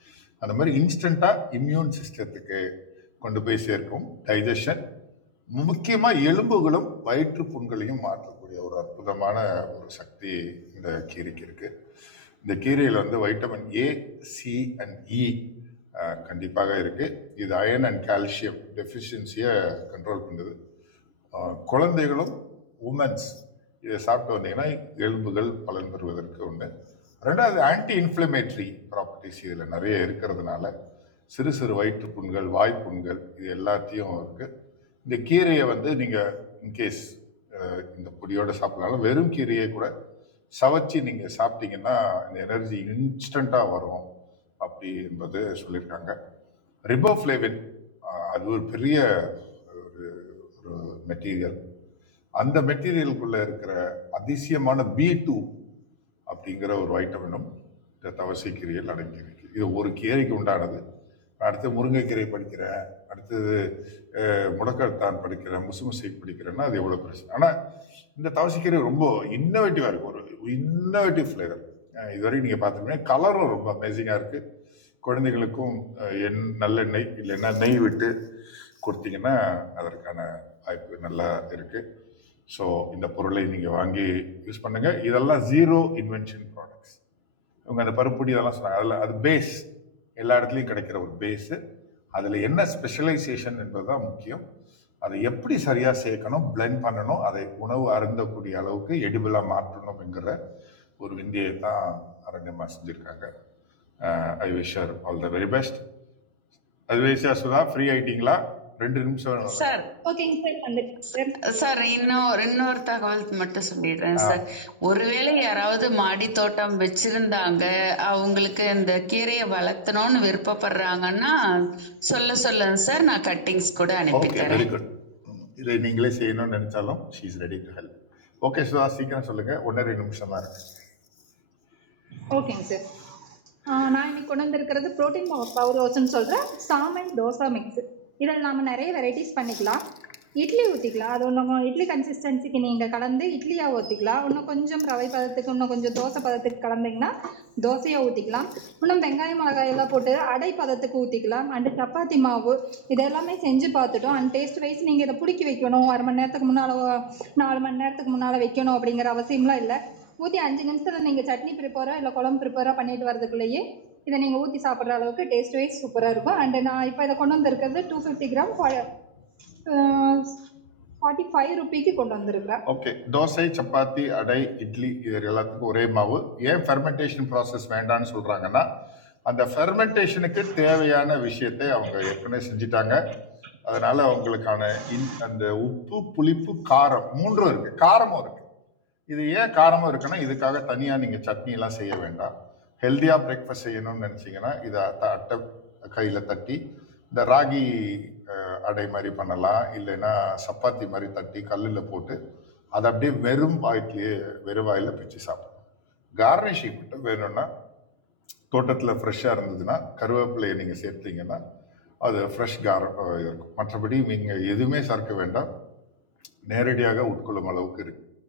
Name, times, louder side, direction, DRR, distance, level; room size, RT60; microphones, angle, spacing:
voice 1, 0.4-2.7 3.2-4.8 5.5-11.7 12.0-14.0 14.2-15.3 15.9-20.5 21.3-22.3 22.8-23.3 23.8-26.7 27.2-30.7 31.3-34.5 35.0-36.3 36.6-37.1 37.5-39.9 40.5-44.0 44.6-46.2 46.8-47.5 48.0-49.3 49.7-51.6 52.3-55.4 56.3-57.5 58.0-60.8 61.4-63.7 64.1-67.6 67.9-71.6 71.9-74.4 75.0-78.2 78.5-80.4 80.7-81.8 82.5-86.7 87.7-89.6 90.2-91.6 92.1-94.4 95.0-100.4 101.0-103.3 104.0-105.7 106.9-108.4 108.8-109.6 114.1-114.4 124.1-124.8 125.3-127.9 128.4-130.8 133.6-134.0 139.5-139.7 172.7-178.7 179.2-183.1 183.6-188.3 189.1-192.3 192.8-195.4 195.8-196.6 197.1-202.2 202.7-205.4 206.1-207.5 208.5-211.4 212.0-215.5 216.4-217.9, left 5 dB, 40° left, 11 dB, 1.1 m, -25 dB
voice 2, 109.5-109.8 111.4-124.6, right 1 dB, 20° right, 6 dB, 0.7 m, -23 dB
voice 3, 110.0-110.8 111.1-111.3 132.1-133.4 133.7-137.6 138.2-139.8 140.3-163.6 164.1-168.9 169.7-170.4 171.0-172.6 180.4-180.8 181.8-182.1 184.7-185.2, right 7 dB, 60° right, 10 dB, 1.1 m, -24 dB
18.5 x 6.8 x 9.7 m, 0.89 s
omnidirectional pair, 1.8 m